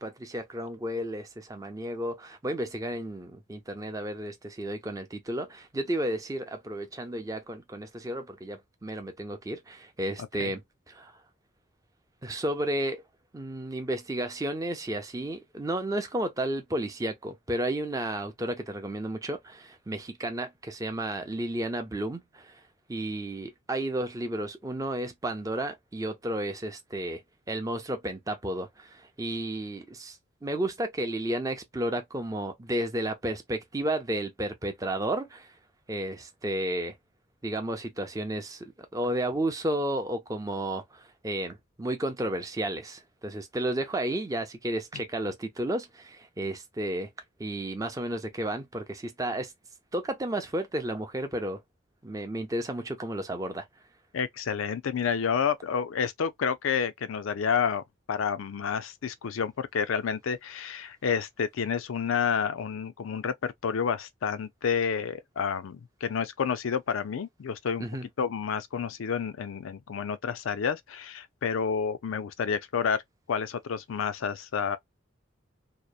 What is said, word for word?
Patricia Cromwell, este Samaniego. Voy a investigar en internet a ver este si doy con el título. Yo te iba a decir, aprovechando ya con, con esto cierro, porque ya mero me tengo que ir, este, Ok. sobre mm, investigaciones y así. No, no es como tal policíaco, pero hay una autora que te recomiendo mucho, mexicana, que se llama Liliana Bloom. Y hay dos libros, uno es Pandora y otro es este El monstruo pentápodo. Y s- me gusta que Liliana explora como desde la perspectiva del perpetrador, este, digamos, situaciones o de abuso o como eh, muy controversiales. Entonces te los dejo ahí, ya si quieres checa los títulos, este, y más o menos de qué van, porque sí está, es, toca temas fuertes la mujer, pero me, me interesa mucho cómo los aborda. Excelente, mira, yo oh, esto creo que, que nos daría para más discusión porque realmente este tienes una un como un repertorio bastante am, que no es conocido para mí. Yo estoy un Ujú, poquito más conocido en, en- en- como en otras áreas, pero me gustaría explorar cuáles otros más has, ah,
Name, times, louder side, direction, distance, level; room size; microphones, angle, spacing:
voice 1, 0.0-10.6 10.9-11.2 12.2-13.0 13.3-22.6 22.9-27.2 27.5-35.5 35.9-37.0 37.4-47.1 47.4-49.5 49.9-51.6 52.0-53.7 67.8-68.1, right 1 dB, 15° right, 0.5 m, -32 dB
voice 2, 54.1-57.8 58.1-67.8 68.2-73.0 73.3-74.8, left 6 dB, 75° left, 0.4 m, -29 dB
2.7 x 2.0 x 2.3 m
head